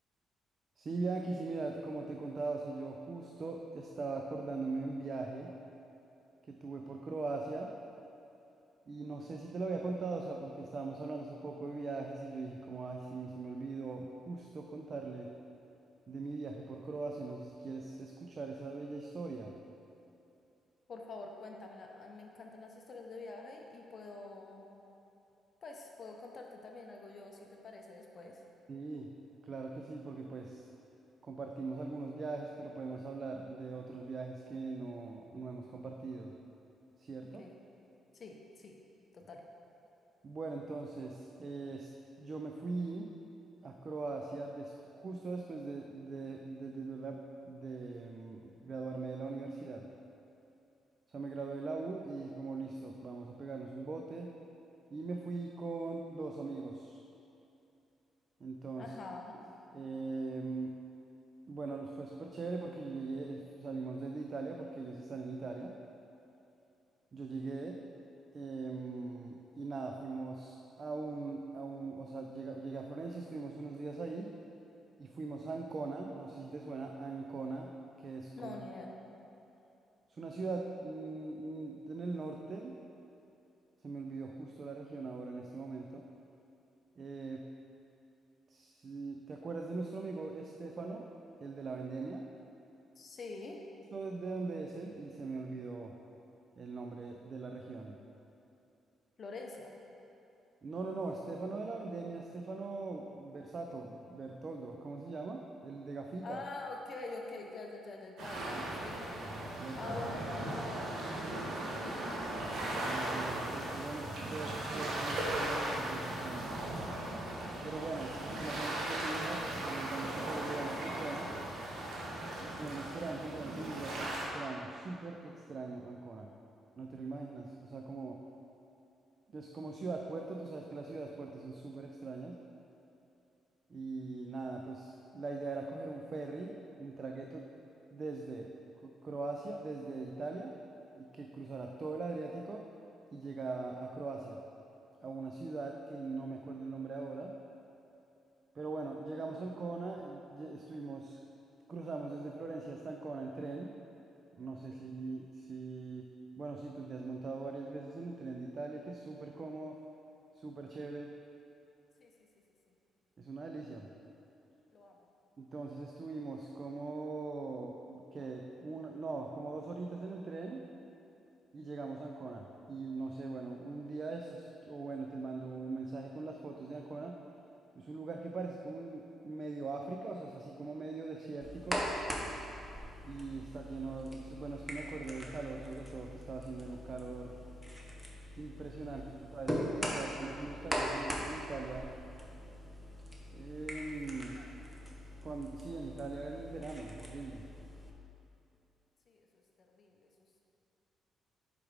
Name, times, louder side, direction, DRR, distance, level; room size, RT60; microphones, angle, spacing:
voice 1, 0.8-5.5 6.5-7.8 8.9-15.3 16.1-19.5 28.7-29.1 29.4-30.7 31.2-36.3 37.0-37.4 40.2-41.9 42.2-43.1 43.6-49.9 51.1-54.3 54.9-57.0 58.4-58.9 59.7-60.7 61.5-65.8 67.1-67.8 68.3-74.3 75.0-77.7 78.0-78.6 80.2-82.8 83.8-86.0 87.0-87.4 88.5-91.1 91.4-92.3 93.9-95.9 96.6-98.0 100.6-106.4 108.5-108.6 109.6-109.9 112.9-116.5 117.6-121.3 122.4-126.3 126.8-128.2 129.3-132.4 133.7-137.4 137.9-138.5 138.8-140.5 141.0-142.7 143.1-144.4 145.0-147.4 148.5-151.2 151.7-153.7 154.3-156.1 156.4-159.8 160.3-161.1 163.2-163.9 165.4-170.6 171.5-177.2 177.8-181.8 183.0-187.3 188.4-191.9 193.3-194.4 195.2-197.4, right 3 dB, 45° right, 2 dB, 0.4 m, -41 dB
voice 2, 20.9-24.6 25.6-28.4 37.4-37.5 38.1-38.8 39.1-39.4 58.8-59.4 78.4-78.9 93.0-93.6 99.2-99.7 106.2-109.2 109.8-112.7 154.7-154.8 162.0-162.1 164.7-165.0 188.9-189.0 194.3-194.4 199.1-199.3 199.6-200.1, left 3 dB, 45° left, 1 dB, 0.6 m, -46 dB
sound 1, 108.2-124.2, right 1 dB, 70° right, 1.2 m, -38 dB
sound 2, 181.4-197.9, equal, 10° right, 0.8 m, -41 dB
5.0 x 4.7 x 4.9 m, 2.8 s
cardioid pair, 90°, 0 cm